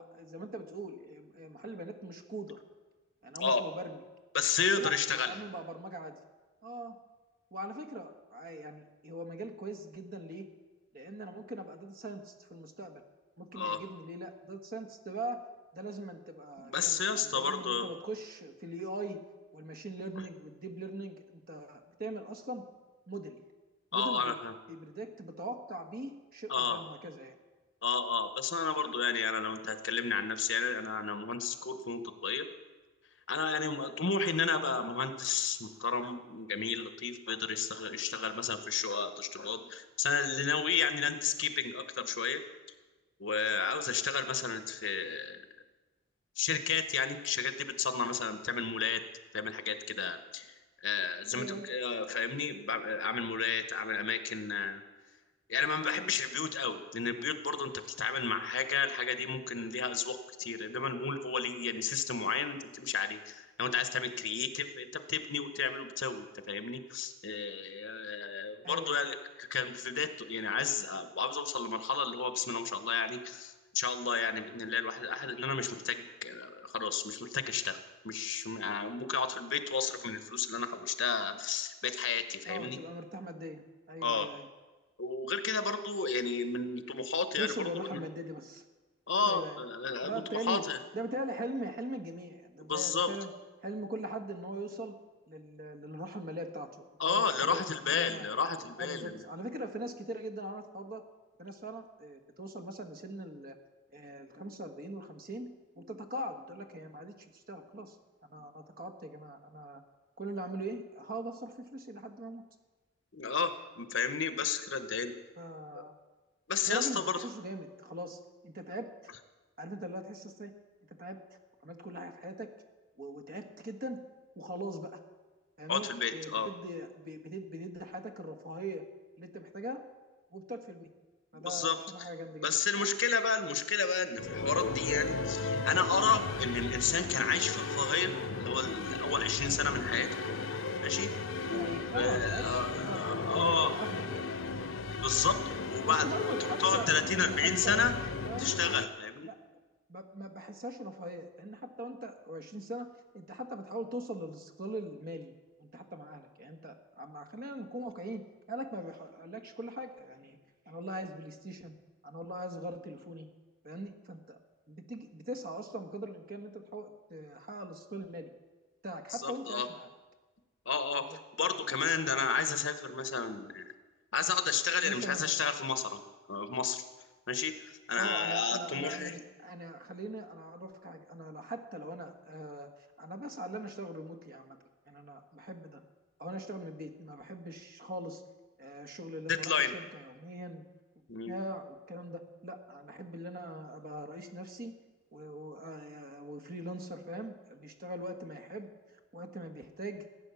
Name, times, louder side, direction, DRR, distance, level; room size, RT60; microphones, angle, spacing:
voice 1, 0.0-2.6 3.2-4.0 4.6-4.9 5.3-6.2 6.6-6.9 7.5-10.5 10.9-13.0 13.4-15.4 15.7-19.2 19.5-22.6 23.1-23.4 23.9-24.4 24.7-27.3 34.6-34.8 51.3-51.7 68.6-69.1 82.4-84.5 87.4-88.6 89.3-89.6 90.0-90.6 90.9-93.3 93.6-95.0 95.3-98.2 98.8-101.0 101.4-103.6 103.9-105.5 105.7-108.0 108.3-109.8 110.2-112.4 115.4-115.9 116.7-119.1 119.6-120.5 120.9-122.5 123.0-124.0 124.4-125.0 125.6-128.9 129.2-129.8 130.3-130.9 131.3-132.5 132.7-132.9 141.5-144.0 145.9-147.9 148.2-148.5 149.2-149.4 149.9-152.9 153.1-155.3 155.6-160.4 160.7-161.7 162.0-163.3 163.6-164.4 164.7-168.3 168.8-169.9 171.1-171.2 171.4-172.2 174.8-175.3 178.0-184.6 184.9-185.8 186.2-188.2 188.6-190.6 191.3-194.7 195.1-198.7 199.1-200.0, right 1 dB, 50° right, 6 dB, 1.4 m, -41 dB
voice 2, 4.3-5.3 13.5-13.8 16.6-17.9 23.9-24.5 26.5-26.8 27.8-32.5 33.3-42.4 43.2-45.4 46.4-49.0 49.3-50.5 50.8-54.8 55.5-57.7 58.0-77.8 78.0-82.8 84.0-84.3 85.0-88.0 89.1-90.8 92.7-93.1 97.0-99.2 113.1-115.1 115.7-115.8 116.5-117.2 125.7-126.5 131.3-131.8 132.4-138.1 138.4-140.1 140.8-141.1 141.5-143.7 145.0-146.3 146.6-147.9 148.4-149.3 169.2-169.7 170.7-173.6 174.1-176.0 176.3-176.8 177.3-179.2 189.3-189.7 191.1-191.4, left 6 dB, 70° left, 10 dB, 1.0 m, -32 dB
sound 1, 134.2-148.9, left 4 dB, 90° left, 0.7 m, -36 dB
16.0 x 9.0 x 7.0 m, 1.2 s
head